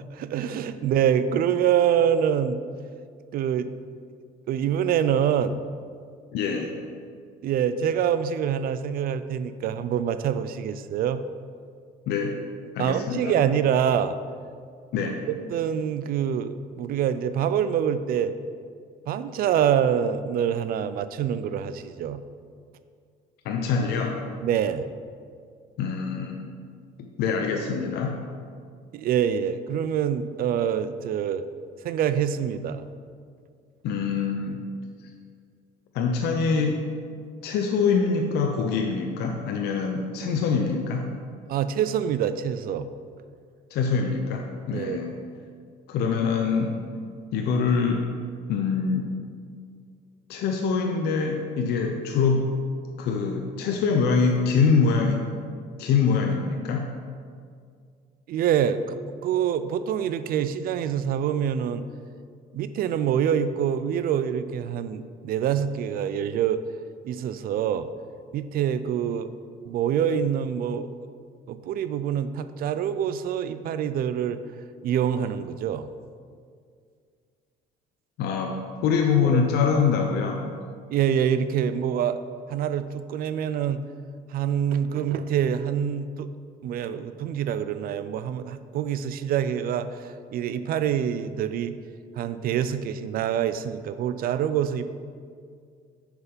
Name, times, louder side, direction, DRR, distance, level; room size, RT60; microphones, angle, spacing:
voice 1, 0.1-2.6 3.3-3.7 4.5-5.6 7.4-11.2 12.8-14.2 15.3-18.3 19.1-22.2 24.4-24.9 28.9-31.4 31.8-32.9 41.5-42.9 44.7-45.0 58.3-61.8 62.5-66.6 67.0-67.9 68.3-69.3 69.7-70.9 71.5-74.4 74.8-75.9 79.2-79.4 80.9-82.2 82.5-83.8 84.3-86.3 86.6-91.8 92.2-94.9, right 9 dB, 60° right, 12 dB, 0.4 m, -25 dB
voice 2, 6.3-6.7 12.1-12.4 12.7-13.4 14.9-15.2 23.4-24.2 25.8-26.5 27.2-28.2 33.8-34.6 35.9-36.8 37.4-41.1 43.7-45.1 45.9-46.8 47.3-48.0 48.5-49.2 50.3-52.5 53.0-55.3 55.8-56.9 78.2-80.5, left 5 dB, 75° left, 2 dB, 0.6 m, -24 dB
6.6 x 4.9 x 5.3 m, 2.1 s
cardioid pair, 110°, 17 cm